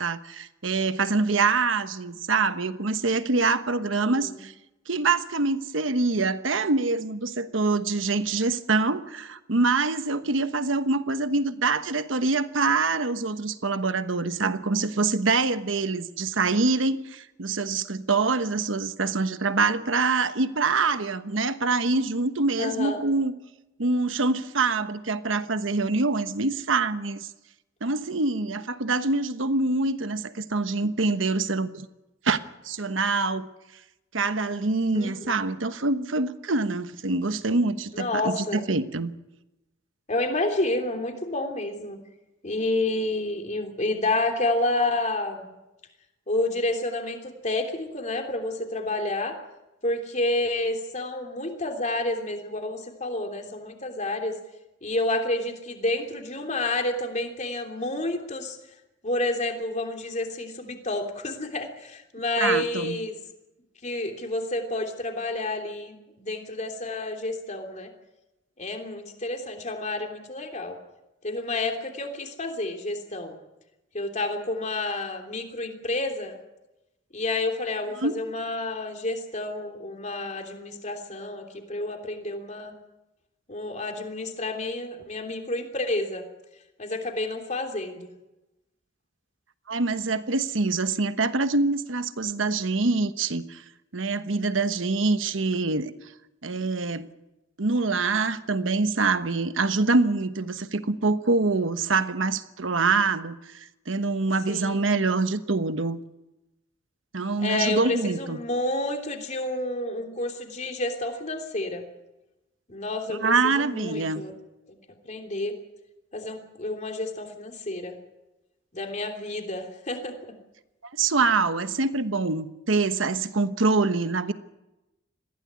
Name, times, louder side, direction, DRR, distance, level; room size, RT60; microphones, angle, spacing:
voice 1, 0.0-4.5 4.9-23.3 23.8-27.3 27.8-31.9 32.2-32.4 32.6-33.5 34.1-39.1 62.4-63.0 78.0-78.1 89.7-93.6 93.9-95.9 96.4-97.1 97.6-103.4 103.9-106.0 107.1-108.4 113.1-114.2 121.0-124.3, right 3 dB, 75° right, 11 dB, 1.2 m, -25 dB
voice 2, 4.1-4.4 22.6-23.0 34.9-35.3 37.9-38.6 40.1-42.0 42.4-45.6 46.3-49.4 49.8-54.3 54.8-58.6 59.0-63.1 63.8-67.9 68.6-70.8 71.2-73.4 73.9-76.4 77.1-82.7 83.5-86.2 86.8-88.1 104.5-104.9 107.4-111.8 112.7-114.3 114.7-114.8 115.0-115.6 116.1-117.9 118.7-120.2, left 2 dB, 40° left, 4 dB, 3.2 m, -29 dB
21.5 x 15.5 x 9.7 m, 0.98 s
head